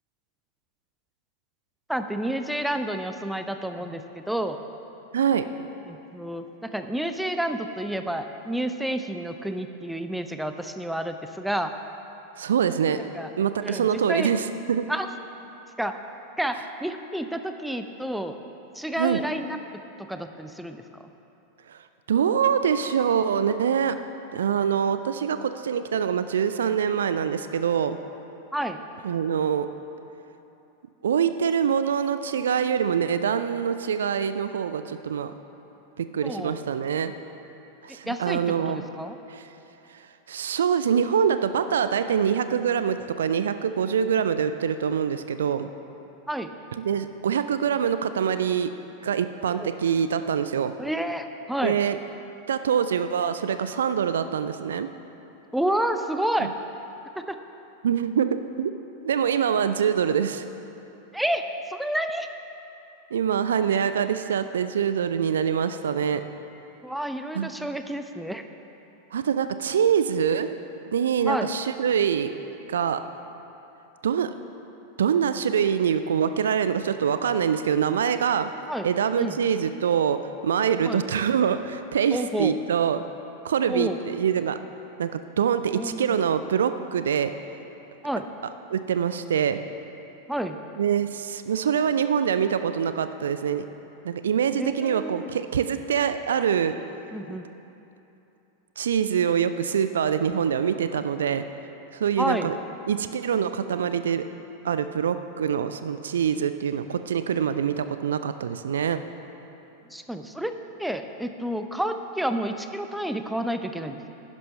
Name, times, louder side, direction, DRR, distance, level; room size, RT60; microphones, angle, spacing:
voice 1, 1.9-4.6 5.9-11.7 13.1-13.3 13.6-14.3 14.9-15.1 15.8-16.0 16.4-18.4 18.7-19.6 20.0-20.8 28.5-28.8 36.2-36.6 38.1-39.2 46.3-46.5 49.5-49.7 50.8-51.8 55.5-56.5 57.2-57.4 61.1-62.3 63.7-63.8 66.8-68.5 71.3-71.5 78.7-78.9 79.2-79.4 80.8-81.0 82.1-82.6 83.7-84.0 85.7-86.2 88.0-88.3 90.3-90.6 94.6-95.3 97.1-97.4 102.2-102.5 109.9-110.5 110.8-114.0, right 1 dB, ahead, 7 dB, 0.5 m, -30 dB
voice 2, 5.1-5.5 12.4-13.0 13.4-14.9 19.0-19.2 21.7-21.8 22.1-24.0 24.3-28.0 29.0-29.7 31.0-35.3 36.0-37.1 37.8-38.9 39.3-39.5 40.3-45.7 46.8-48.7 49.0-50.7 51.6-52.0 52.5-54.9 56.4-56.5 57.8-58.7 59.1-60.4 63.1-66.2 67.4-67.5 69.1-70.5 70.9-72.3 72.7-73.0 74.0-74.3 75.0-78.5 78.8-80.2 80.4-83.0 83.4-84.6 85.0-87.3 88.7-89.6 90.8-93.6 94.0-96.7 98.8-101.4 101.9-102.6 102.9-104.2 104.6-109.0, right 8 dB, 65° right, 11 dB, 0.3 m, -24 dB
11.5 x 10.5 x 3.2 m, 3.0 s
figure-of-eight pair, 90°, 0 cm